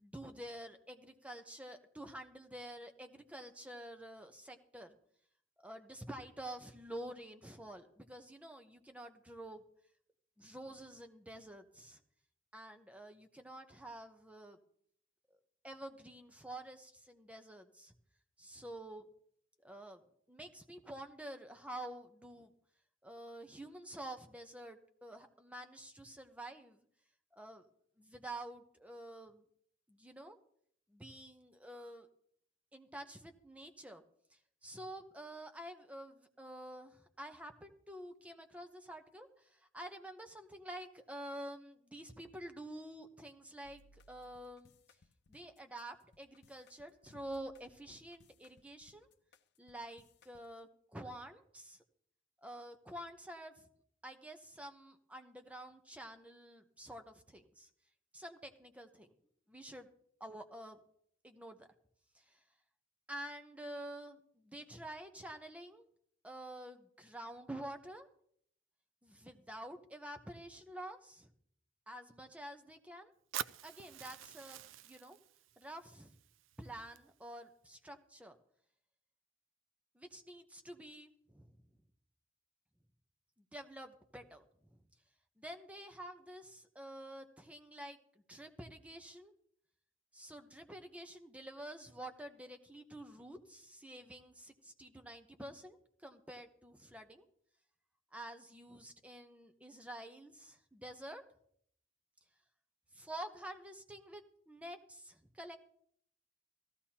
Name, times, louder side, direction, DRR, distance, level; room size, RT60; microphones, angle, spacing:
voice 1, 0.0-5.0 5.6-9.6 10.4-12.0 12.5-14.6 15.3-15.4 15.6-17.9 18.4-19.1 19.6-22.5 23.0-26.8 27.3-27.6 28.0-29.4 29.9-30.4 30.9-32.1 32.7-34.0 34.3-44.7 45.3-49.1 49.6-51.8 52.4-53.7 54.0-57.7 58.1-59.1 59.5-59.9 60.2-60.8 61.2-61.7 62.1-62.4 63.1-65.9 66.2-68.1 69.0-71.3 71.9-73.1 73.6-75.2 75.6-76.1 76.6-78.4 79.9-81.6 83.5-84.8 85.4-89.3 90.1-97.2 98.1-101.2 102.9-105.6, right 1 dB, 5° right, 6 dB, 0.9 m, -49 dB
sound 1, 43.6-50.5, left 2 dB, 60° left, 0.6 m, -66 dB
Fire, 73.3-77.3, right 11 dB, 80° right, 0.4 m, -47 dB
17.0 x 14.5 x 2.9 m, 0.67 s
head